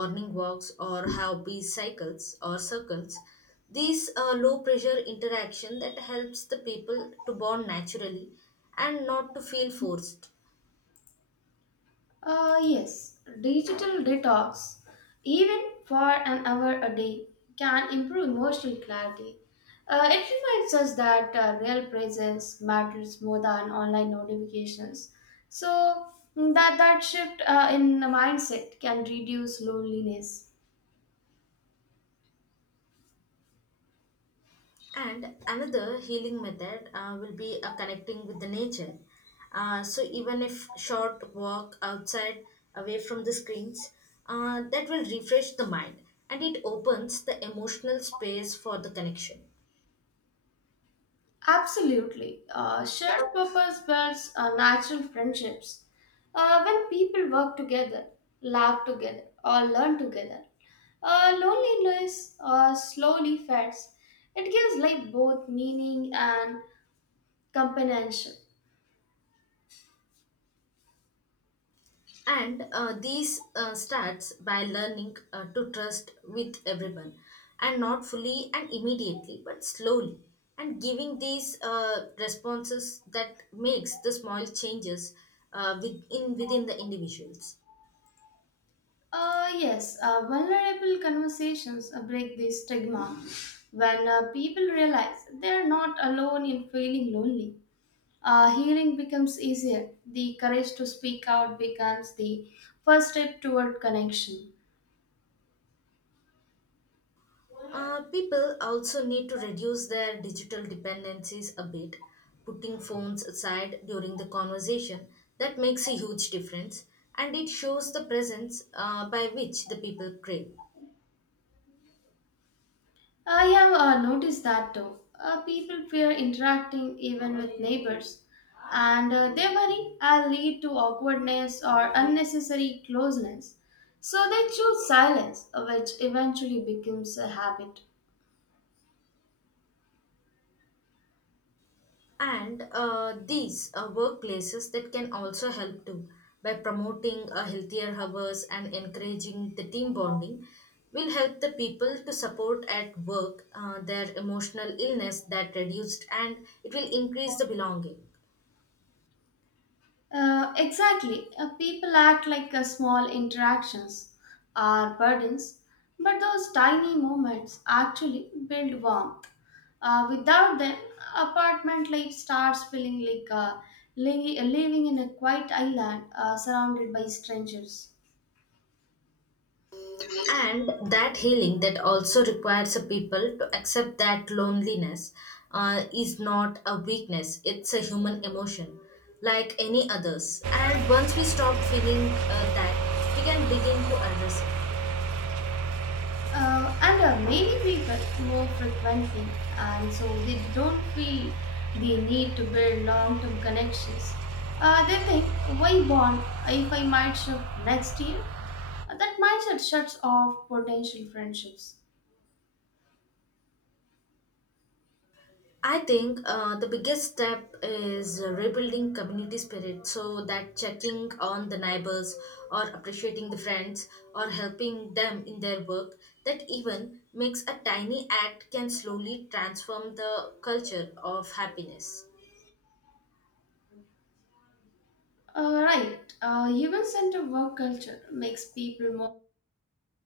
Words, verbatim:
morning walks or have peace cycles or circles. These uh, low pressure interaction that helps the people to bond naturally and not to feel forced. Uh, yes, digital detox, even for an hour a day, can improve emotional clarity. Uh, it reminds us that uh, real presence matters more than online notifications. So mm, that that shift uh, in the mindset can reduce loneliness. And another healing method uh, will be uh, connecting with the nature. Uh, so even if short walk outside away from the screens, uh, that will refresh the mind and it opens the emotional space for the connection. Absolutely. Uh, shared purpose builds uh, natural friendships. Uh, when people work together, laugh together, or learn together, uh, loneliness uh, slowly fades. It gives life both meaning and companionship. And uh, these uh, starts by learning uh, to trust with everyone and not fully and immediately but slowly and giving these uh, responses that makes the small changes uh, within within the individuals. Uh, yes, uh, vulnerable conversations uh, break this stigma when uh, people realize they're not alone in feeling lonely. Uh, healing becomes easier. The courage to speak out becomes the first step toward connection. Uh, people also need to reduce their digital dependencies a bit, putting phones aside during the conversation. That makes a huge difference and it shows the presence uh, by which the people crave. I have uh, noticed that too. Uh, people fear interacting even with neighbors, and uh, they worry I'll lead to awkwardness or unnecessary closeness. So they choose silence, uh, which eventually becomes a habit. And uh, these uh, workplaces that can also help too by promoting uh, healthier hours and encouraging the team bonding will help the people to support at work uh, their emotional illness that reduced and it will increase the belonging. Uh, exactly. Uh, people act like uh, small interactions are burdens, but those tiny moments actually build warmth. Uh, without them, apartment life starts feeling like uh, li- living in a quiet island uh, surrounded by strangers. And that healing that also requires a people to accept that loneliness uh, is not a weakness, it's a human emotion like any others, and once we stop feeling uh, that we can begin to address it. Uh, and uh, many people more frequently, and so they don't feel the need to build long-term connections. Uh, they think, why bond if I might shift next year? Uh, that mindset shuts off potential friendships. I think uh, the biggest step is rebuilding community spirit so that checking on the neighbors or appreciating the friends or helping them in their work that even makes a tiny act can slowly transform the culture of happiness. Uh, right, uh, human-centered work culture makes people more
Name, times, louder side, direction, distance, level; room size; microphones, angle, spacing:
voice 1, 0.0-3.4 3.7-8.3 8.8-10.1 34.9-39.0 39.5-42.4 42.7-43.9 44.3-46.0 46.3-49.4 72.3-80.2 80.6-85.1 85.5-87.5 107.7-112.0 112.5-115.1 115.4-116.8 117.1-120.5 142.2-146.1 146.4-158.0 179.7-194.5 215.6-232.5, left 2 dB, 15° left, 0.6 m, -31 dB
voice 2, 12.2-13.0 13.3-14.9 15.3-17.3 17.6-19.3 19.9-25.1 25.5-26.1 26.4-30.3 37.7-37.8 51.4-55.8 56.3-58.1 58.4-60.4 61.0-63.9 64.4-66.6 67.5-68.4 86.5-86.6 89.1-97.6 98.2-102.4 102.9-104.5 107.5-107.9 123.3-128.2 128.6-133.5 134.0-137.7 150.1-150.2 160.1-164.0 164.6-165.5 166.0-169.2 169.8-173.7 174.0-177.9 180.0-180.4 190.6-190.7 193.9-194.1 196.3-204.1 204.6-208.3 208.9-211.7 233.7-233.8 235.3-239.1, left 5 dB, 90° left, 0.4 m, -26 dB
sound 1, 190.4-208.9, right 4 dB, 85° right, 0.4 m, -30 dB
2.7 x 2.4 x 3.2 m
head